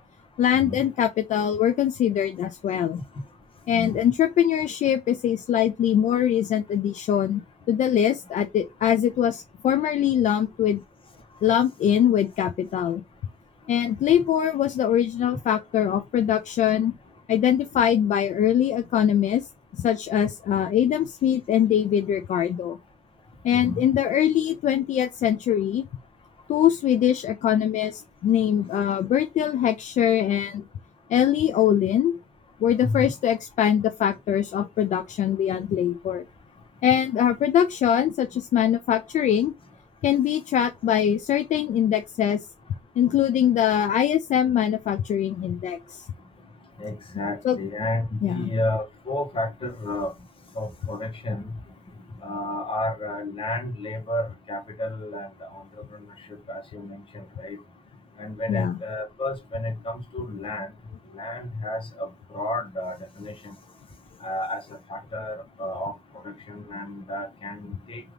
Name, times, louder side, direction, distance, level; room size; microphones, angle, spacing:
voice 1, 0.4-3.0 3.7-7.4 7.7-10.8 11.4-13.0 13.7-16.9 17.3-19.4 19.7-22.8 23.4-25.8 26.5-30.6 31.1-32.1 32.6-36.2 36.8-39.5 40.0-42.4 43.0-46.0 47.4-47.6 48.2-48.5 58.5-58.8, left 10 dB, 75° left, 0.4 m, -22 dB
voice 2, 46.8-50.1 50.6-51.5 52.2-55.3 56.5-57.6 58.2-60.7 61.1-62.1 62.3-63.5 64.2-64.6 64.9-65.9 66.2-68.0, left 1 dB, 45° left, 1.4 m, -31 dB
3.4 x 3.0 x 3.7 m
cardioid pair, 120°, 13 cm